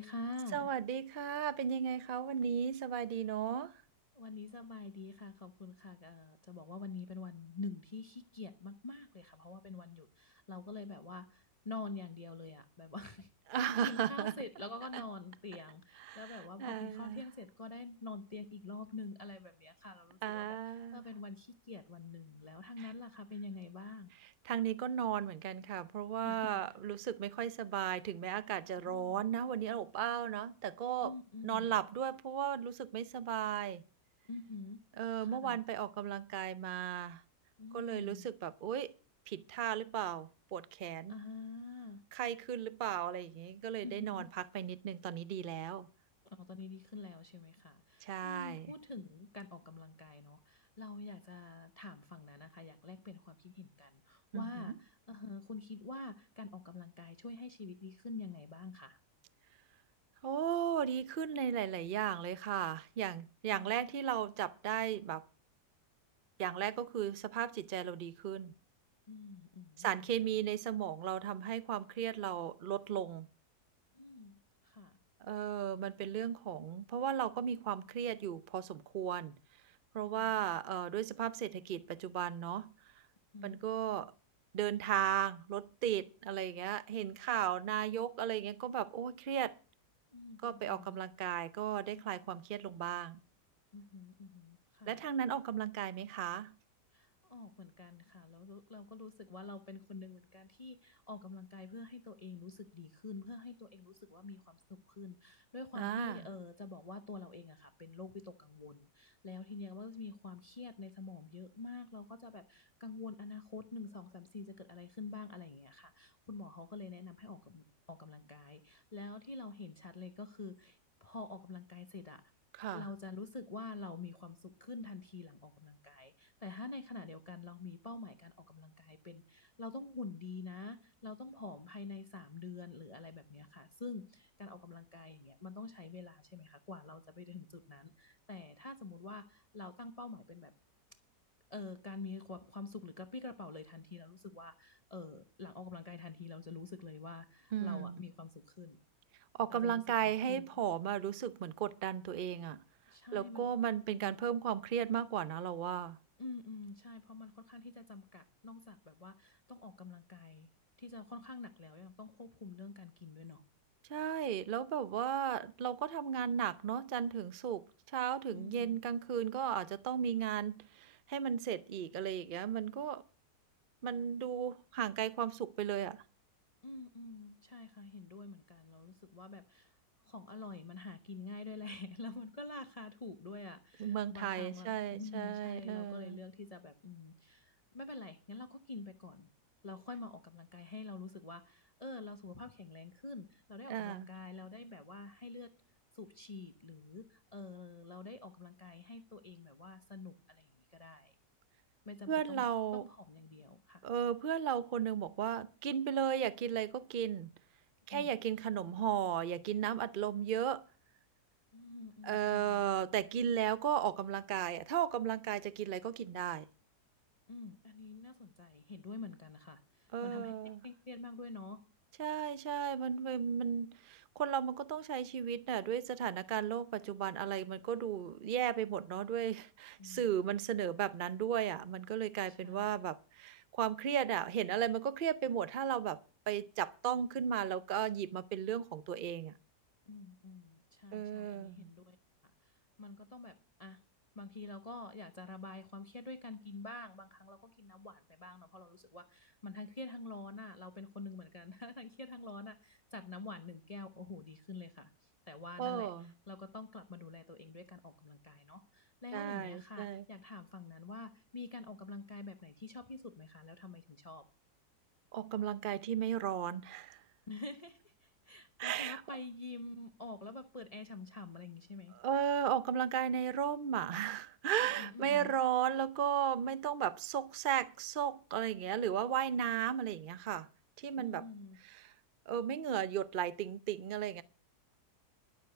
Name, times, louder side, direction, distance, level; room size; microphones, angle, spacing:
voice 1, 0.0-0.7 4.1-24.1 26.2-26.4 28.8-29.2 31.0-31.7 34.3-34.8 35.2-35.6 37.6-38.3 41.1-42.0 43.8-44.3 46.4-59.0 63.5-63.7 69.1-69.9 73.9-74.4 74.6-75.0 80.0-80.3 83.3-83.6 90.1-91.0 93.7-95.0 96.9-104.6 104.9-122.2 122.7-140.5 141.5-148.8 149.5-150.5 152.9-154.2 156.2-160.5 160.8-163.4 168.3-168.8 176.6-179.7 180.1-189.3 189.6-195.5 195.9-201.1 201.8-203.8 207.9-208.1 211.5-212.7 217.3-220.3 220.6-221.6 229.8-230.2 232.3-232.8 239.9-242.0 242.8-243.3 243.6-243.8 244.1-254.9 255.3-255.9 256.3-264.2 267.3-271.9 274.6-275.3 281.0-281.6, left 3 dB, 30° left, 0.7 m, -47 dB
voice 2, 0.5-3.7 13.5-14.3 14.9-15.0 16.0-17.2 20.2-21.0 22.8-22.9 24.4-31.1 31.4-33.8 35.0-37.2 37.7-38.9 39.3-41.2 42.1-45.9 48.0-48.7 54.3-54.7 60.2-65.2 66.4-68.5 69.8-73.2 75.2-79.4 79.9-82.7 83.4-84.1 84.5-89.5 90.4-93.2 94.9-96.5 105.7-106.3 122.5-122.9 147.5-148.0 149.4-152.6 153.1-156.0 163.9-167.6 167.9-173.0 173.8-176.0 183.8-186.2 193.7-194.1 202.1-202.8 203.8-207.3 207.9-210.6 212.0-216.5 219.9-220.6 222.0-236.0 236.3-239.3 240.9-241.7 255.6-256.1 259.1-260.0 265.1-267.0 268.6-269.0 272.0-280.5 280.8-281.3 281.6-281.9 282.3-284.2, right 9 dB, 85° right, 0.4 m, -35 dB
12.0 x 6.9 x 7.8 m
omnidirectional pair, 1.9 m